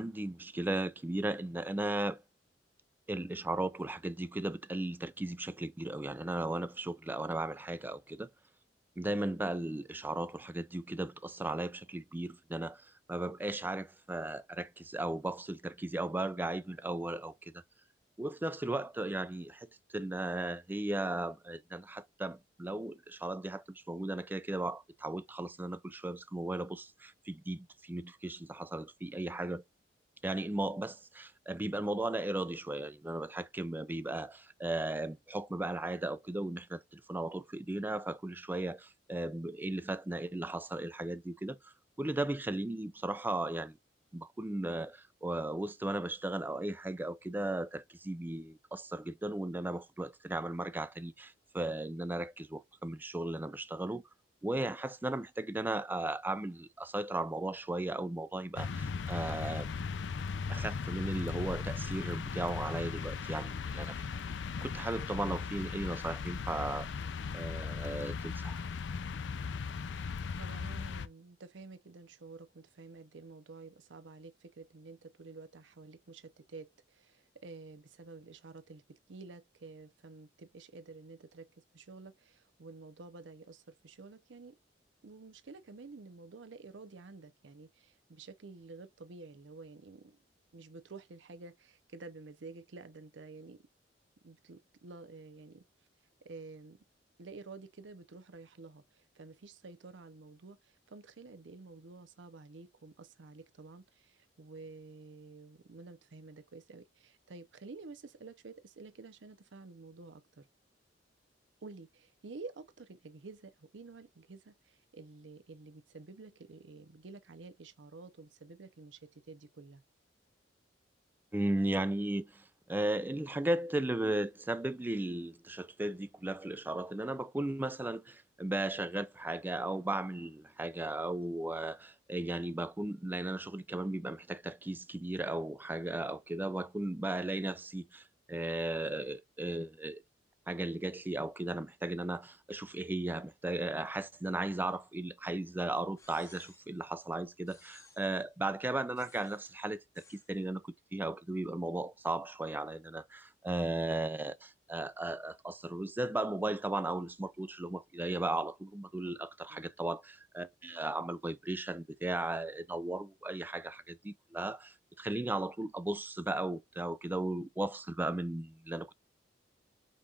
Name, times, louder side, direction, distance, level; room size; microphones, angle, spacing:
voice 1, 0.0-2.2 3.1-8.3 9.0-17.6 18.2-19.7 19.9-29.6 30.2-41.7 42.0-43.8 44.1-54.0 54.4-59.7 60.5-64.0 64.6-66.9 67.3-68.6 121.3-140.0 140.5-149.8 150.1-168.9, right 1 dB, 10° right, 0.3 m, -36 dB
sound 1, 58.6-71.1, left 5 dB, 75° left, 0.4 m, -38 dB
voice 2, 70.4-78.8 79.1-84.6 85.0-90.2 90.5-93.6 94.2-95.6 96.2-96.8 97.2-110.5 111.6-119.8 159.5-159.7, right 3 dB, 80° right, 0.7 m, -50 dB
sound 2, 146.0-146.8 147.5-148.2 149.0-149.5 149.9-150.3, left 3 dB, 15° left, 0.8 m, -59 dB
5.2 x 2.4 x 3.8 m
head